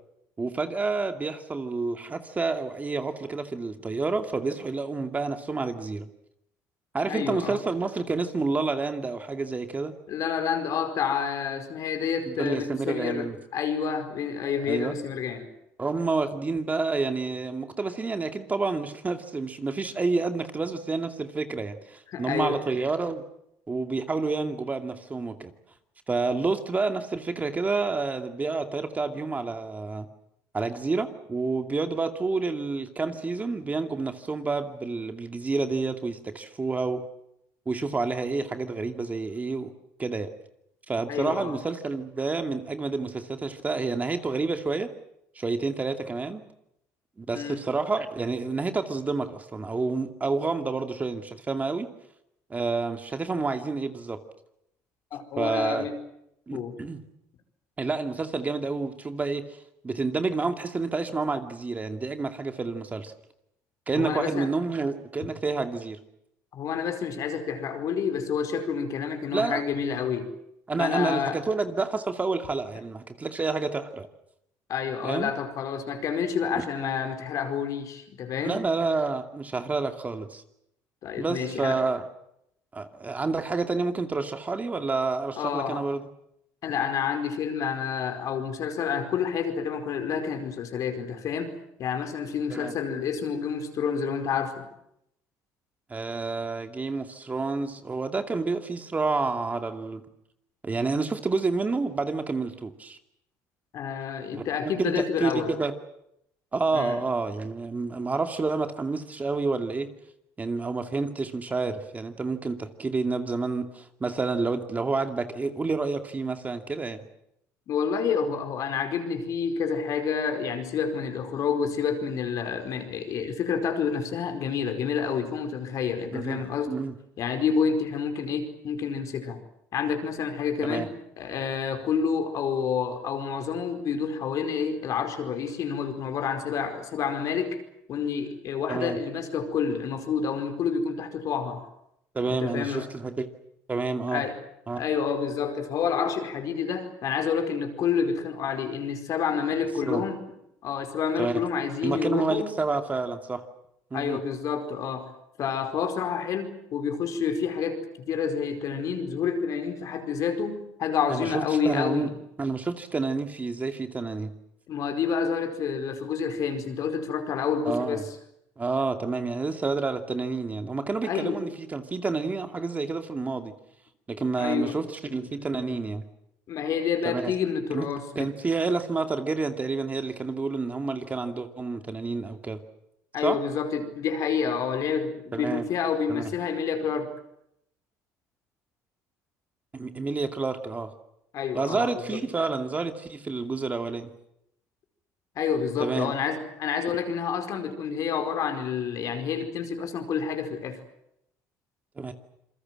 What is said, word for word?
وفجأة بيحصل حادثة أو أي عطل كده في الطيارة، فبيصحوا يلاقوا بقى نفسهم على جزيرة. عارف انت ايوه اه. مسلسل مصري كان اسمه لالا لاند او حاجة زي كده؟ لا لا لاند اه بتاع آه، اسمها ايه ديت آه، دنيا بنت سمير سمير، غانم. ايوه بن- ايوه هي دنيا ايوه. سمير جان. هم واخدين بقى يعني مقتبسين، يعني اكيد طبعا مش نفس، مش مفيش اي ادنى اقتباس، بس هي نفس الفكرة يعني. ان هم على ايوه طيارة وبيحاولوا ينجوا بقى بنفسهم وكده. فاللوست بقى نفس الفكرة كده. آه، بيقع الطيارة بتاع بيهم على على جزيرة، وبيقعدوا بقى طول الكام سيزون بينجوا بنفسهم بقى بال- بالجزيرة ديت ويستكشفوها و... ويشوفوا عليها ايه حاجات غريبة زي ايه وكده يعني. فبصراحة ايوه المسلسل ده من أجمد المسلسلات اللي شفتها. هي نهايته غريبة شوية، شويتين ثلاثة كمان. بس امم. بصراحة يعني نهايتها تصدمك أصلا، أو أو غامضة برضو شوية، مش هتفهمها قوي. آه، مش هتفهم هم عايزين ايه بالظبط. ف وانا من هو. لا المسلسل جامد قوي، وبتشوف بقى ايه، بتندمج معاهم، تحس ان انت عايش معاهم على الجزيرة. يعني دي اجمد حاجة في المسلسل، هو كأنك انا واحد بس منهم وكأنك تايه على الجزيرة. هو انا بس مش عايزك تحرقه لي، بس هو شكله من كلامك ان هو لا حاجه لا، جميله قوي. انا انا اللي فانا حكيته لك ده حصل في اول حلقة، يعني ما حكيتلكش اي حاجة تحرق. ايوه اه لا فاهم؟ طب خلاص ما تكملش بقى عشان ما ما تحرقهوليش انت لا لا فاهم. لا، مش هحرق لك خالص. طيب بس ف ماشي انا. عندك حاجة تانية ممكن ترشحها لي ولا ارشح لك انا اه برضه؟ لا انا عندي فيلم انا او مسلسل، انا كل حياتي تقريبا كلها كانت مسلسلات انت فاهم. يعني مثلا في تمام. مسلسل اسمه جيم اوف ثرونز لو انت عارفه. جيم اوف ثرونز، هو ده كان بيبقى فيه صراع على ال... يعني انا شفت جزء منه وبعدين ما كملتوش. آه انت اكيد ممكن بدأت تحكي لي بالاول. كده؟ اه امم. اه يعني م- ما اعرفش بقى، ما اتحمستش قوي ولا ايه يعني، او ما فهمتش، مش عارف يعني. انت ممكن تحكي لي نبذة زمان مثلا، لو لو هو عاجبك ايه قول لي رأيك فيه مثلا كده يعني. والله هو, هو انا عاجبني فيه كذا حاجه، يعني سيبك من الاخراج وسيبك من ال- من- الفكره بتاعته نفسها جميله جميله قوي فوق ما تتخيل انت فاهم مم. القصد. مم. يعني دي بوينت احنا ممكن ايه ممكن نمسكها. عندك مثلا حاجه تمام. كمان آه كله او او معظمه بيدور حوالين ايه العرش الرئيسي، ان هو بيكون عباره عن سبع سبع ممالك، وان واحده اللي تمام. ماسكه الكل المفروض، او ان الكل بيكون تحت طوعها. انت تمام انا شفت فاهم. الحاجة. تمام اه. أي- اه. ايوه اه بالظبط. فهو العرش الحديدي ده انا عايز اقول لك ان الكل بيتخانقوا عليه، ان السبع ممالك السبعة. كلهم اه السبع ممالك تمام. كلهم عايزين هما كانوا ممالك يروحوا. سبعة فعلا صح. ايوه مم. بالظبط اه. ف- فهو بصراحه حلو وبيخش فيه حاجات كتيره زي التنانين. ظهور التنانين في حد ذاته حاجه انا ما عظيمه شفتش قوي قوي. تنانين، انا ما شفتش تنانين فيه، ازاي في تنانين؟ ما دي بقى ظهرت في في الجزء الخامس، انت قلت اتفرجت على اول جزء اه بس. اه تمام، يعني لسه بدري على التنانين. يعني هما كانوا بيتكلموا ان ايوه في كان في تنانين او حاجه زي كده في الماضي، لكن ما ما ايوه. شفتش ان في تنانين يعني. ما هي دي بقى تمام. بتيجي من كانت التراث. كانت في عيله اسمها تارجيريان تقريبا، هي اللي كانوا بيقولوا ان هما اللي كان عندهم تنانين او كده، ايوه صح؟ بالظبط دي حقيقه اه، اللي هي بيكون تمام. فيها او بيمثلها تمام. ايميليا كلارك. إيمي- ايميليا كلارك اه. ايوه اه ظهرت فيه بالظبط. فعلا، ظهرت فيه في الجزء الاولاني. ايوه بالظبط اه. انا تمام. عايز انا عايز اقول لك انها اصلا بتكون هي عباره عن ال... يعني هي اللي بتمسك اصلا كل حاجه في الاخر. تمام.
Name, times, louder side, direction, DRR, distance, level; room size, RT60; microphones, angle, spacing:
voice 1, 0.4-6.1 6.9-9.9 12.3-13.4 14.7-15.0 15.8-23.2 23.7-25.5 26.1-30.1 30.5-37.1 37.7-39.7 40.0-40.3 40.9-44.9 45.4-46.4 47.2-51.9 52.5-54.2 55.4-55.9 56.5-57.0 57.8-59.5 59.8-63.1 63.9-66.0 69.3-69.6 70.7-74.1 75.0-75.3 76.6-76.7 78.4-80.4 81.2-82.1 82.7-86.1 92.5-92.7 95.9-100.0 100.6-103.0 104.3-104.4 104.8-105.7 106.5-109.9 110.4-117.0 126.1-126.9 130.6-130.9 138.7-139.0 142.1-143.3 143.7-144.2 144.7-144.8 149.8-150.0 151.2-151.4 151.8-153.4 153.9-154.2 161.1-162.1 162.4-164.3 167.7-168.0 168.6-173.5 174.1-176.0 177.0-177.3 177.7-177.9 178.2-182.6 183.2-183.4 185.3-185.7 186.1-186.2 189.7-190.9 191.5-194.1 195.8-196.1 202.0-202.1, right 3 dB, 25° right, 7 dB, 2.4 m, -29 dB
voice 2, 7.1-7.6 10.1-15.4 22.1-22.6 41.1-41.6 47.3-47.6 55.1-55.9 56.5-56.9 63.9-64.5 66.5-70.3 70.8-71.4 74.7-78.6 81.0-81.8 85.4-85.8 86.6-91.5 91.8-94.6 103.7-105.5 106.7-107.0 117.7-126.7 127.2-129.4 129.7-130.9 131.2-137.6 137.9-141.7 142.3-142.9 144.1-144.4 144.8-150.2 150.6-152.5 153.9-155.1 155.4-162.1 164.7-168.0 171.1-171.4 174.4-174.8 175.7-175.8 176.5-178.3 183.1-187.1 191.3-192.2 195.3-200.8, left 6 dB, 60° left, 6 dB, 4.9 m, -29 dB
28.0 x 22.0 x 7.7 m, 0.78 s
supercardioid pair, 95°, 7 cm